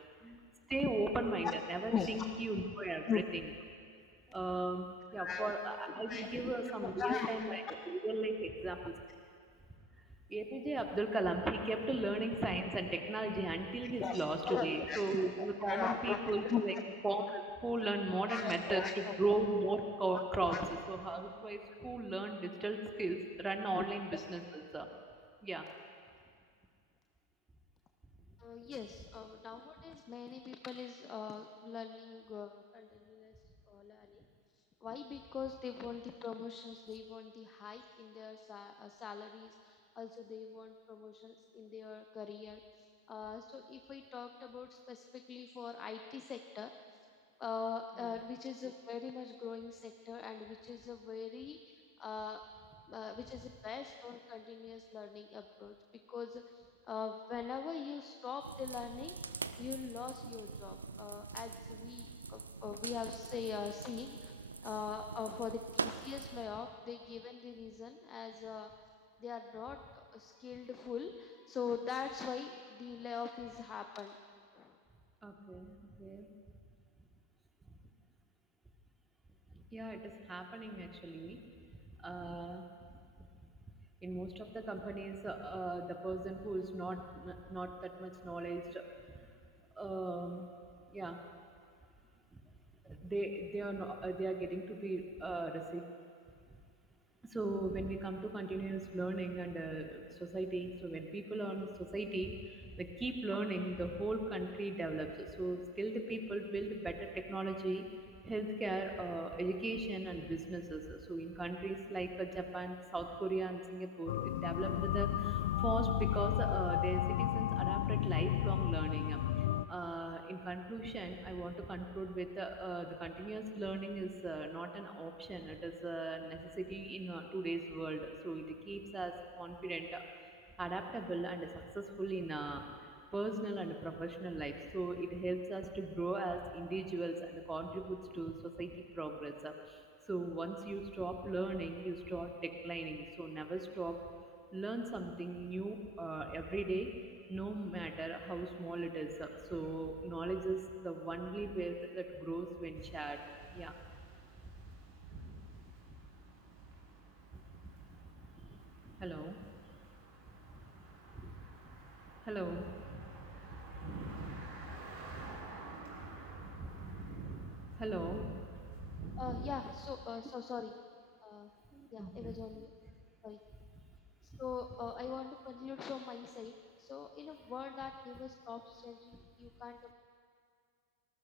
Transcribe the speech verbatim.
Stay open minded, never think you know everything. Um, yeah, for uh, I will give uh, some real time uh, real life examples. A P J Abdul Kalam, he kept learning science and technology until his lost today. So the common people, like farmers who learn modern methods to grow more co- crops. So housewives who learn digital skills, run online businesses. Uh, yeah, Uh, yes, uh, nowadays many people is uh, learning uh, continuous uh, learning. Why? Because they want the promotions, they want the hike in their sa- uh, salaries. Also, they want promotions in their career. Uh, so, if we talked about specifically for I T sector, uh, uh, yeah, which is a very much growing sector and which is a very uh, uh, which is best on continuous learning approach because uh, whenever you stop the learning you lost your job uh, as we uh, uh, we have say uh, seen uh, uh, for the T C S layoff they given the reason as uh, they are not uh, skilled full, so that's why the layoff is happened. okay, okay. Yeah, it is happening actually. Uh, in most of the companies, uh, the person who is not not that much knowledge, um, yeah, they they are not, uh, they are getting to be uh, received. So when we come to continuous learning and uh, society, so when people are in society, they keep learning, the whole country develops. So skilled people build better technology, healthcare, uh, education, and businesses. So in countries like uh, Japan, South Korea, and Singapore, it developed the fast because uh, their citizens adapted lifelong learning. Uh, in conclusion, I want to conclude with uh, uh, the continuous learning is uh, not an option, it is a necessity in uh, today's world. So it keeps us confident, uh, adaptable, and successful in uh, personal and professional life. So it helps us to grow as individuals and contributes to society progress. Uh, So once you stop learning, you start declining. So never stop. Learn something new uh, every day, no matter how small it is. So, knowledge is the only wealth that grows when shared. Yeah. Hello. Hello. Hello. Uh, yeah, so uh, so sorry. Uh, yeah, I was on mute. Sorry. So uh, I want to conclude from my side. So in a world that never stops changing, you can't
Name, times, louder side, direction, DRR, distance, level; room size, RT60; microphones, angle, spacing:
voice 1, 0.7-3.4 4.3-8.9 10.3-16.7 17.0-20.6 20.9-24.9 25.4-25.7 75.2-76.3 79.5-81.4 82.0-82.7 84.0-88.9 89.8-90.5 90.9-91.2 92.3-92.4 92.8-95.9 97.3-107.9 108.2-130.0 130.6-132.6 133.1-139.8 140.1-144.0 144.5-146.9 147.3-153.2 153.5-153.7 158.2-158.6 158.8-159.4 161.1-161.3 161.7-161.8 162.2-162.7 163.8-164.2 165.2-165.3 166.4-166.9 167.8-168.4 171.7-172.3, right 2 dB, 10° right, 3 dB, 1.6 m, -38 dB
voice 2, 1.9-2.3 3.1-3.2 5.2-5.5 6.0-6.5 6.8-7.7 14.0-16.8 18.3-19.2 20.4-20.6 23.7-23.9 24.1-24.2 28.4-33.3 33.7-34.2 34.6-47.0 47.4-52.4 52.9-55.7 56.1-68.7 69.2-74.2 74.5-74.8 169.2-170.8 171.2-171.5 171.9-172.7 173.2-173.4 174.4-176.5 176.8-179.9, left 6 dB, 25° left, 6 dB, 0.8 m, -42 dB
sound 1, 58.4-66.4, right 4 dB, 75° right, 0.5 m, -44 dB
sound 2, 114.1-119.7, left 13 dB, 55° left, 0.4 m, -33 dB
sound 3, 152.8-170.1, right 2 dB, 50° right, 4.4 m, -48 dB
26.5 x 19.5 x 2.6 m, 2.2 s
figure-of-eight pair, 90°, 0 cm